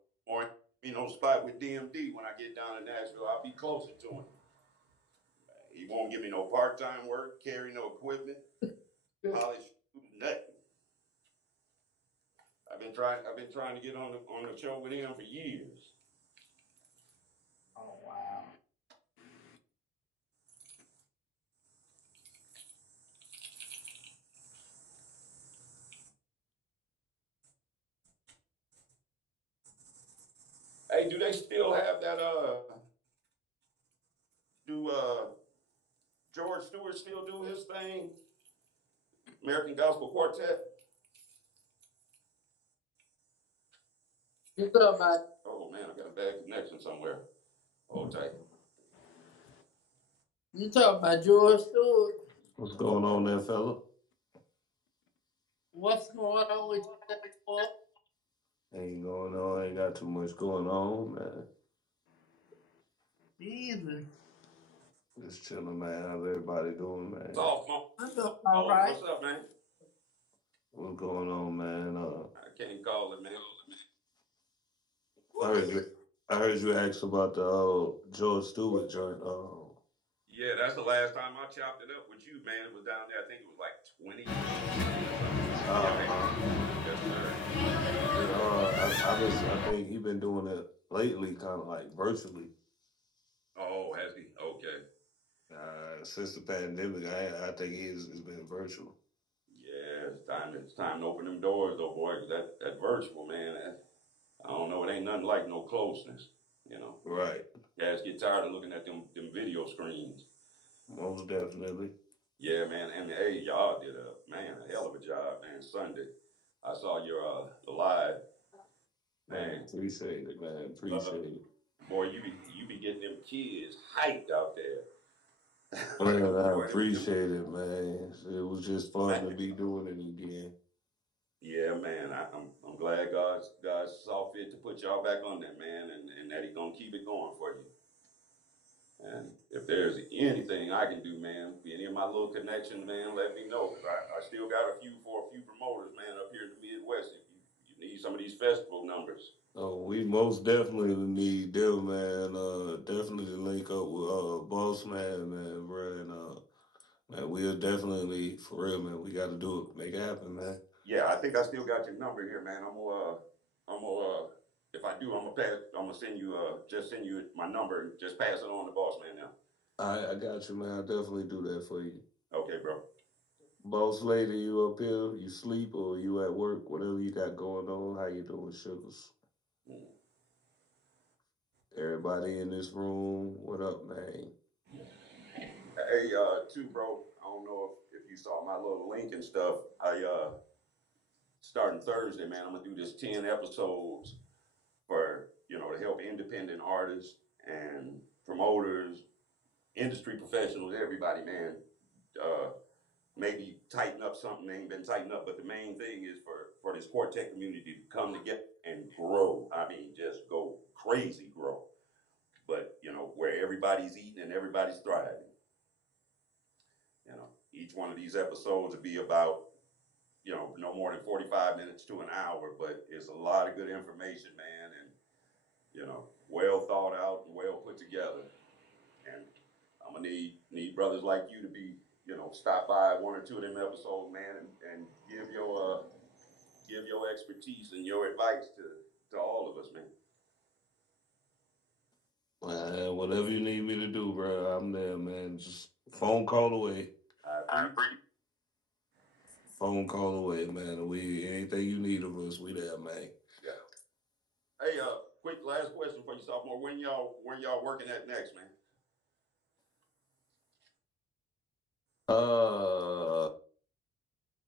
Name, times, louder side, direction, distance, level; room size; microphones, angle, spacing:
voice 1, 0.8-4.3 5.7-8.4 9.3-9.6 10.0-10.4 12.7-15.9 22.5-22.6 23.3-23.9 30.9-32.8 34.7-35.3 36.3-38.1 39.4-40.6 45.4-47.2 47.9-48.3 67.3-67.8 68.5-69.5 72.6-73.4 80.3-83.7 84.0-85.5 85.7-86.1 86.8-87.4 93.6-94.8 99.5-103.7 104.4-106.3 106.7-106.9 107.8-110.2 112.4-116.1 116.6-118.2 119.3-119.6 120.9-121.1 121.8-124.8 125.7-126.0 126.5-127.0 129.1-129.2 131.4-137.6 139.0-147.4 147.8-149.3 160.8-163.2 163.7-164.3 164.8-169.3 172.3-172.8 179.7-179.9 184.7-189.5 189.8-190.3 191.4-194.1 194.9-195.2 195.5-197.1 197.5-198.0 198.3-199.0 199.7-201.6 202.1-202.5 203.2-208.3 208.6-210.5 210.8-211.6 212.5-215.3 217.1-217.3 217.5-219.3 220.2-224.9 225.7-226.0 226.3-228.5 229.0-229.2 229.8-231.7 232.1-236.0 236.6-237.1 237.4-238.7 239.1-239.9 247.2-247.7 253.4-253.5 254.6-255.0 255.2-258.5, right 4 dB, 60° right, 0.8 m, -36 dB
voice 2, 17.8-18.5 44.6-45.2 50.5-52.1 55.7-56.8 57.5-57.7 63.4-64.0 68.0-69.0 75.3-75.7 78.7-78.8, left 6 dB, 90° left, 0.4 m, -27 dB
voice 3, 52.6-53.8 56.8-57.0 58.7-61.4 65.2-67.4 70.7-72.3 73.4-73.8 75.4-75.8 76.3-79.7 85.6-86.3 88.1-90.6 90.9-92.5 95.5-98.9 107.0-107.4 110.9-111.9 114.4-114.5 119.3-121.4 126.0-130.5 149.5-156.4 157.1-160.6 169.8-172.0 173.6-179.1 181.7-184.3 242.4-245.7 245.9-246.9 247.5-247.9 249.6-253.1 253.4-253.6 262.1-263.3, left 2 dB, 20° left, 0.5 m, -34 dB
sound 1, 84.3-89.7, left 4 dB, 70° left, 0.9 m, -33 dB
2.5 x 2.2 x 2.7 m
cardioid pair, 90°, 20 cm